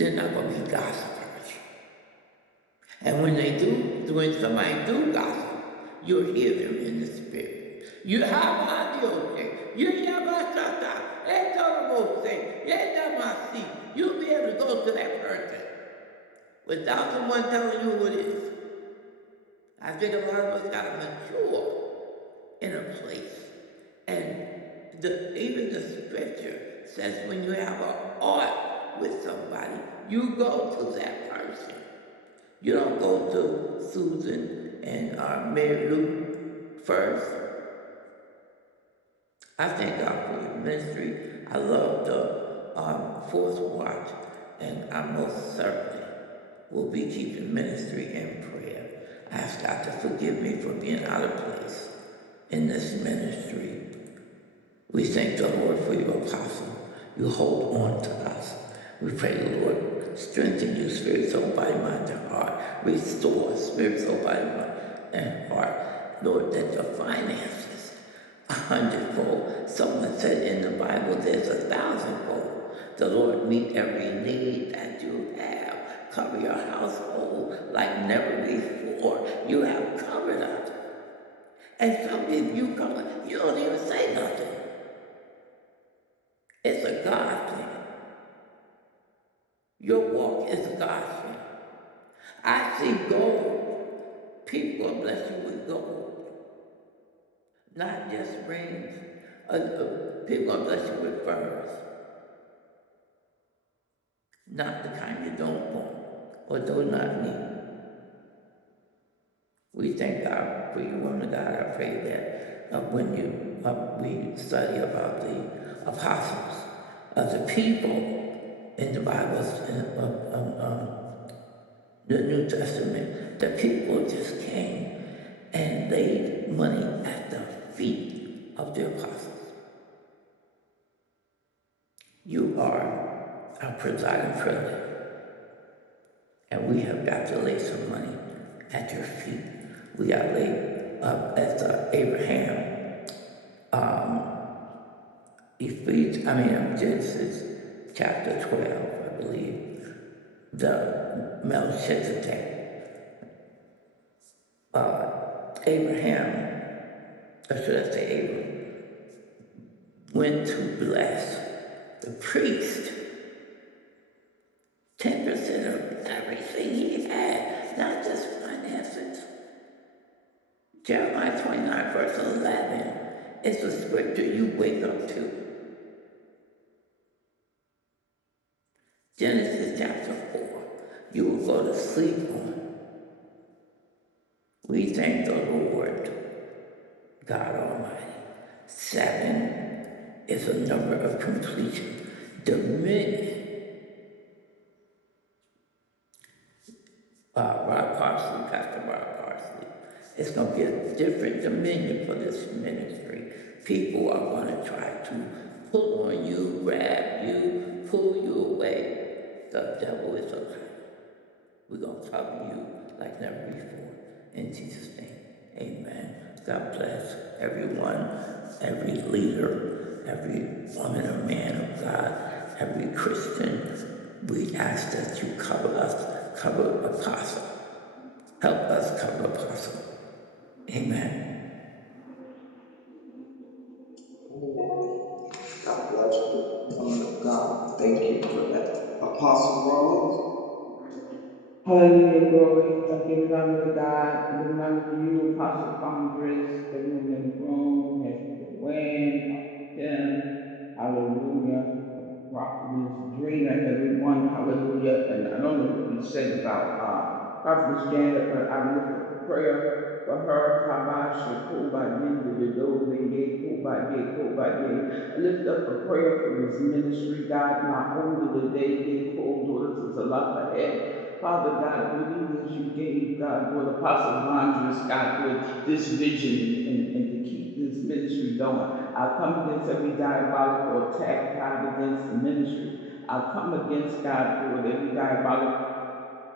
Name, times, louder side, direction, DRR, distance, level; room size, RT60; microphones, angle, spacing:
voice 1, 0.0-1.6 2.9-5.6 6.0-7.5 7.8-15.6 16.7-18.3 19.8-21.7 22.6-23.3 24.1-24.4 24.9-26.6 26.9-28.5 28.9-31.8 32.6-33.6 33.9-34.5 34.8-36.2 36.9-37.3 39.6-42.3 42.7-44.0 44.6-46.0 46.7-51.9 52.5-53.8 54.9-59.8 60.2-80.6 81.6-84.6 86.6-87.7 89.8-91.4 92.2-93.6 94.5-96.1 97.7-98.9 99.4-99.9 100.3-101.6 104.5-105.9 106.5-107.5 109.7-110.5 110.7-113.4 113.6-116.6 117.2-118.1 118.8-120.9 122.1-128.0 128.6-129.3 132.3-133.0 133.6-134.8 136.5-138.2 138.7-139.4 139.7-140.6 141.0-142.7 143.7-144.2 145.6-147.4 147.9-149.6 149.8-149.9 150.5-152.4 154.7-155.1 155.6-156.5 157.5-158.5 159.5-159.6 160.0-161.4 162.0-162.9 165.0-169.2 170.8-172.9 173.4-175.3 179.2-180.7 180.9-182.5 184.7-186.0 187.3-188.1 188.8-189.5 190.3-193.4 197.3-199.4 200.1-208.9 209.5-210.7 211.7-212.7 213.0-213.9 214.3-215.2 215.5-216.1 216.5-223.8 224.2-227.4 228.4-229.8 230.7-231.1, right 2 dB, 50° right, 4 dB, 0.4 m, -27 dB
voice 2, 228.0-228.4 230.6-230.9 232.0-232.4 232.9-233.5 233.9-234.3 235.8-235.9 236.6-236.8 240.7-241.2 241.6-249.4 249.8-250.2 250.8-251.7 252.3-257.1 257.4-259.0 259.3-259.6 260.1-285.5, equal, 5° left, -7 dB, 0.4 m, -26 dB
voice 3, 234.3-234.9 235.4-236.4 236.7-238.6 239.0-240.1, left 2 dB, 70° left, -2 dB, 0.5 m, -25 dB
9.2 x 3.5 x 3.0 m, 2.7 s
head